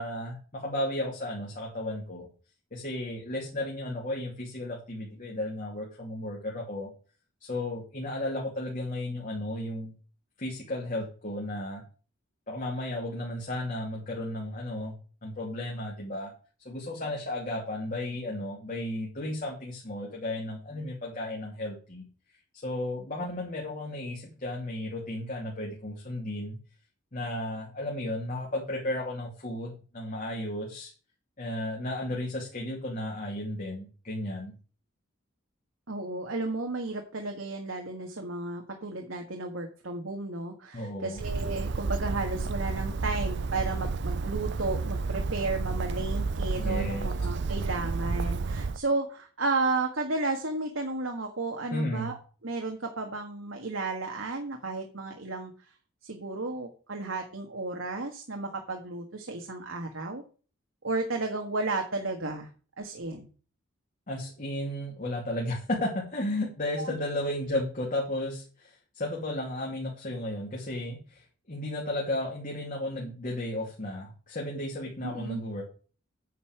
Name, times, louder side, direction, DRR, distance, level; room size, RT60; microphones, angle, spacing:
voice 1, 0.0-2.3 2.7-6.9 7.4-9.9 10.4-11.8 12.5-15.0 15.2-16.3 16.6-22.0 22.6-26.6 27.1-30.9 31.4-34.5 40.7-41.2 46.5-47.1 51.7-52.1 64.1-75.6, left 1 dB, 40° left, -3 dB, 2.7 m, -34 dB
voice 2, 35.9-52.2 52.4-55.5 56.0-60.2 60.8-62.5 62.8-63.3 66.8-66.9 75.0-75.4, right 3 dB, 75° right, 3 dB, 1.7 m, -33 dB
Bird, 41.2-48.8, right 4 dB, 60° right, 0.6 m, -31 dB
9.4 x 5.6 x 7.8 m, 0.37 s
head